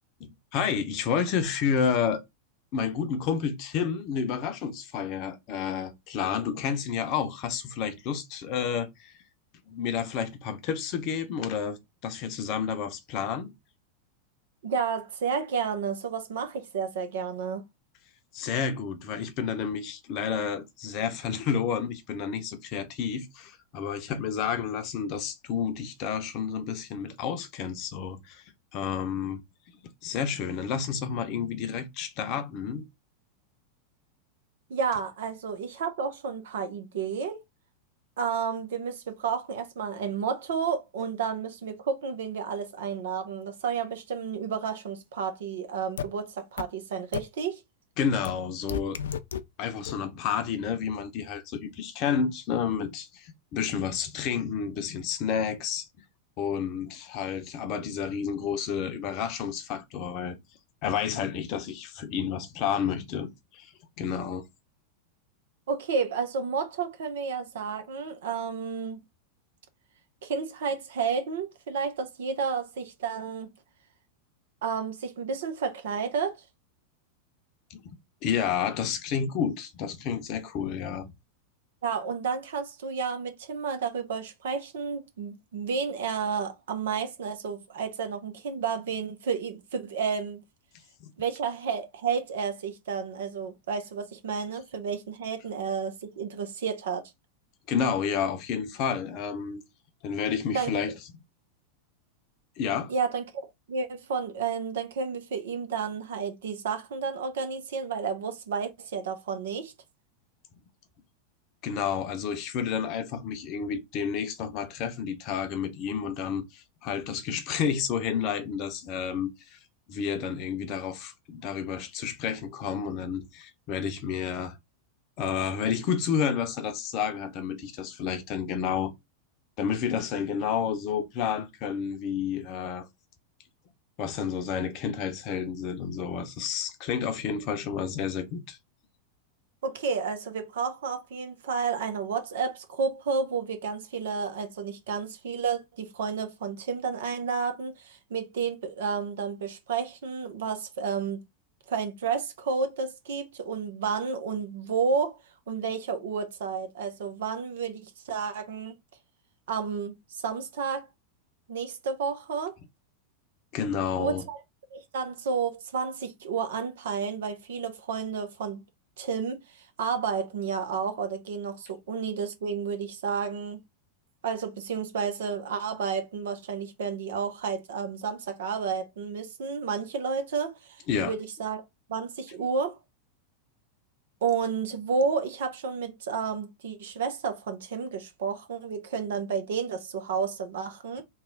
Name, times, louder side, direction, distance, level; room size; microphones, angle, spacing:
voice 1, 0.2-2.2 2.7-9.1 9.7-11.8 12.0-13.5 18.3-28.4 28.7-29.4 30.0-32.8 48.0-49.0 49.6-55.9 56.4-60.4 60.8-63.7 64.0-64.4 77.7-77.8 78.2-81.1 91.0-91.1 97.7-99.6 100.0-100.9 102.6-102.9 111.6-119.6 119.9-124.6 125.2-128.9 129.6-132.9 134.0-138.6 163.5-164.2 180.9-181.1, left 7 dB, 40° left, 0.7 m, -30 dB
voice 2, 14.6-17.6 34.7-37.4 38.2-47.6 65.7-69.0 70.2-73.5 74.6-76.4 81.8-90.4 91.2-97.0 100.5-100.7 102.9-103.2 103.7-109.7 139.6-151.2 151.7-155.2 155.5-158.8 159.5-160.9 161.5-162.5 164.0-164.4 164.7-168.6 169.0-173.6 174.2-182.8 184.2-191.0, right 6 dB, 60° right, 0.7 m, -31 dB
sound 1, 46.0-46.1 46.6-46.7 47.1-47.2 48.3-48.4 48.7-49.4 49.9-50.0, left 8 dB, 65° left, 0.3 m, -31 dB
3.2 x 2.2 x 3.8 m
figure-of-eight pair, 90°, 0 cm